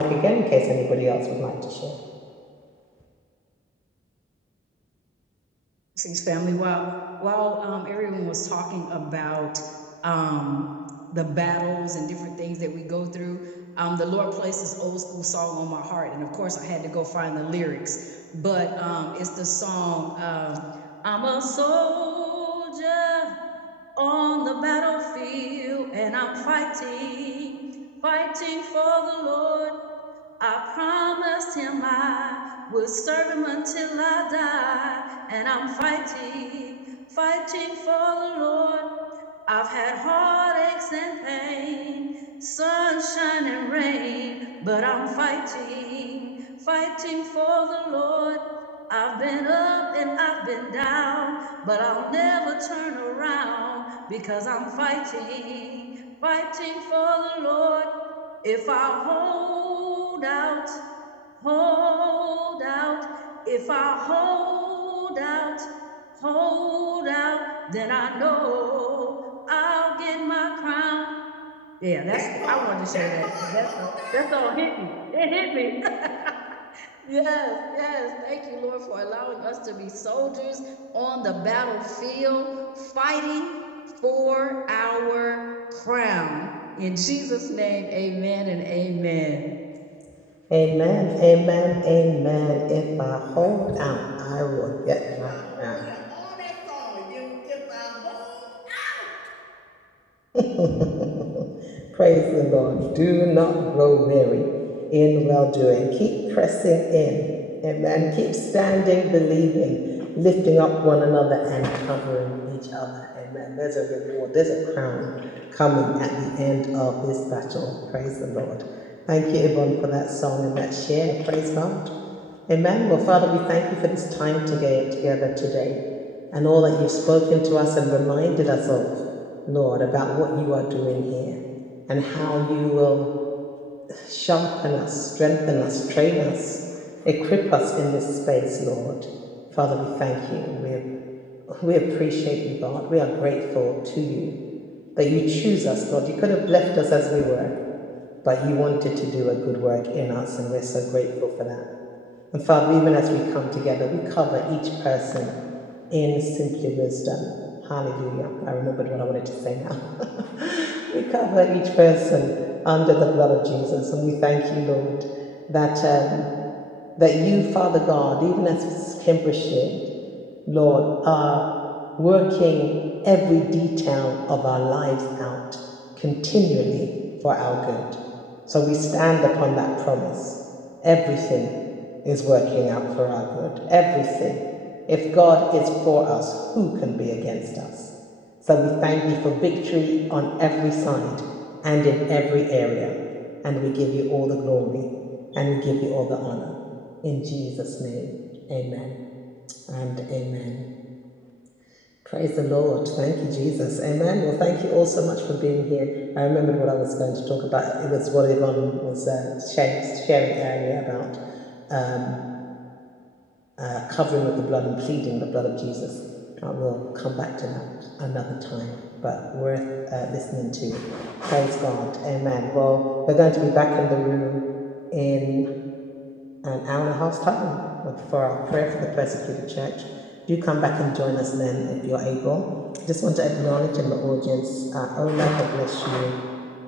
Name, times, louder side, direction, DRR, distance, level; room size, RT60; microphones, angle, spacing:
voice 1, 0.0-2.0 90.5-95.3 95.6-95.8 100.3-101.5 101.9-104.4 104.9-107.3 107.6-118.6 119.1-121.8 122.5-125.8 126.3-128.9 129.5-131.4 131.9-133.1 133.9-136.6 137.0-139.0 139.5-140.8 141.5-144.3 145.0-147.5 148.2-151.6 152.3-155.4 155.9-157.3 157.6-162.3 162.6-164.9 165.5-166.3 167.0-168.6 168.8-169.8 170.5-171.4 172.0-172.7 173.0-175.4 176.0-176.9 177.2-177.8 178.5-180.4 180.8-181.5 182.0-184.4 184.9-187.7 188.5-191.1 191.6-192.9 193.4-194.9 195.3-196.5 197.0-198.1 198.5-199.0 199.7-200.6 202.1-205.9 206.2-211.1 211.7-212.2 213.6-216.0 216.4-217.7 218.0-219.6 219.9-222.8 223.1-224.4 224.9-225.5 226.4-229.7 230.3-232.4 232.9-236.1, left 1 dB, 10° left, -1 dB, 0.6 m, -21 dB
voice 2, 6.0-6.8 7.2-9.5 10.0-10.7 11.1-13.4 13.8-20.6 21.0-23.4 24.0-27.6 28.0-29.7 30.4-32.4 32.7-35.0 35.3-36.8 37.2-38.9 39.5-42.1 42.4-46.3 46.7-48.4 48.9-55.9 56.2-57.9 58.4-60.8 61.4-63.0 63.5-65.5 66.2-67.4 67.7-69.1 69.5-71.1 71.8-72.2 72.5-73.9 74.1-76.3 76.7-80.6 80.9-82.5 82.8-83.5 84.0-85.4 85.7-86.5 86.8-89.5, right 3 dB, 60° right, 7 dB, 0.5 m, -24 dB
voice 3, 72.1-74.3 95.0-99.1, left 2 dB, 75° left, -3 dB, 1.9 m, -32 dB
8.0 x 7.1 x 7.1 m, 2.5 s
head